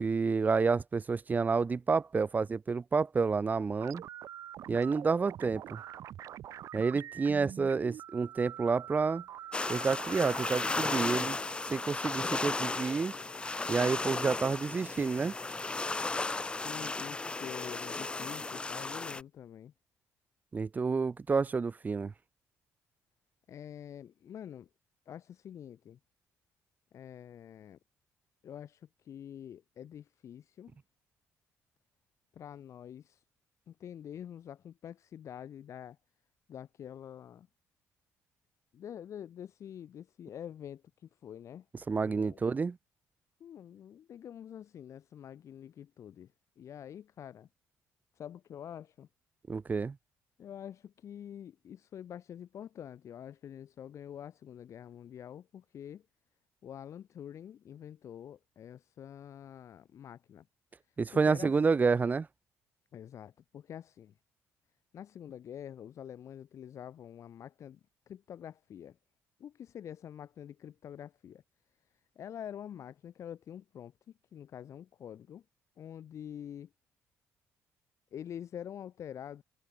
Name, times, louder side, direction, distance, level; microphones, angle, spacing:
voice 1, 0.0-4.0 4.7-5.8 6.7-9.2 9.7-11.4 11.7-13.1 13.7-15.3 20.5-22.1 41.9-42.8 49.5-50.0 61.0-62.3, right 4 dB, 30° right, 0.8 m, -29 dB
sound 1, 3.8-12.7, right 11 dB, 70° right, 5.0 m, -46 dB
sound 2, 9.5-19.2, left 3 dB, 20° left, 0.4 m, -35 dB
voice 2, 16.5-19.7 23.5-24.7 25.1-26.0 26.9-27.8 28.4-30.8 32.3-33.2 33.7-36.0 36.5-37.5 38.7-41.6 42.0-42.4 43.4-46.3 46.6-47.5 48.1-49.1 50.4-56.0 56.6-60.5 61.3-61.5 62.9-64.1 64.9-67.8 68.1-69.0 69.4-71.4 72.1-73.9 74.3-75.4 75.8-76.7 78.1-79.4, left 9 dB, 60° left, 4.9 m, -46 dB
cardioid pair, 90°, 6 cm